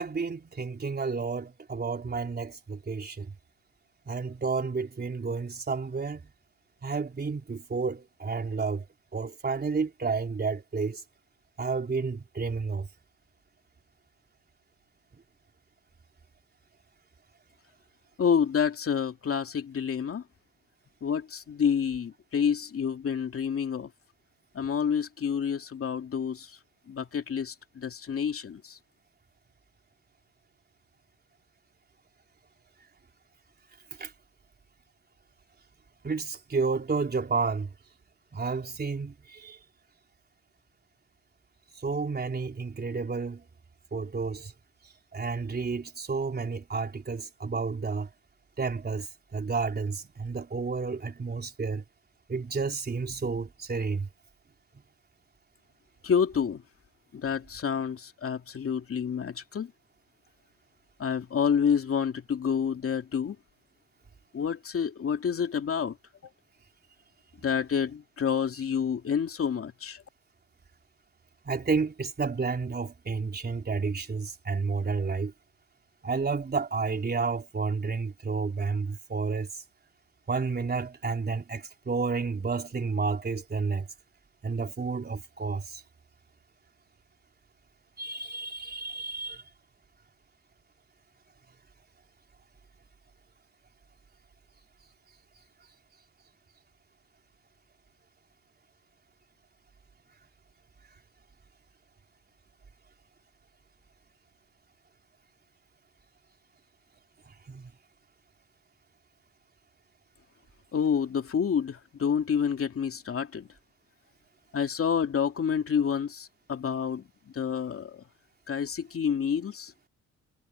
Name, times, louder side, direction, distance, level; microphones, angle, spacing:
voice 1, 0.0-3.3 4.1-6.2 6.8-8.8 9.1-11.0 11.6-12.9 34.0-34.1 36.0-37.7 38.3-39.6 41.8-43.4 43.9-44.5 45.1-48.1 48.6-49.1 49.3-51.8 52.3-54.1 71.5-75.3 76.0-79.5 80.3-83.9 84.4-85.8 88.0-89.4 107.5-107.7, right 4 dB, 30° right, 3.8 m, -31 dB
voice 2, 18.2-20.2 21.0-23.9 24.5-26.6 26.9-28.8 56.0-56.6 57.1-59.7 61.0-63.4 64.3-65.9 67.4-70.0 110.7-113.5 114.5-117.0 117.3-118.0 118.5-119.7, left 7 dB, 45° left, 2.8 m, -28 dB
cardioid pair, 90°, 30 cm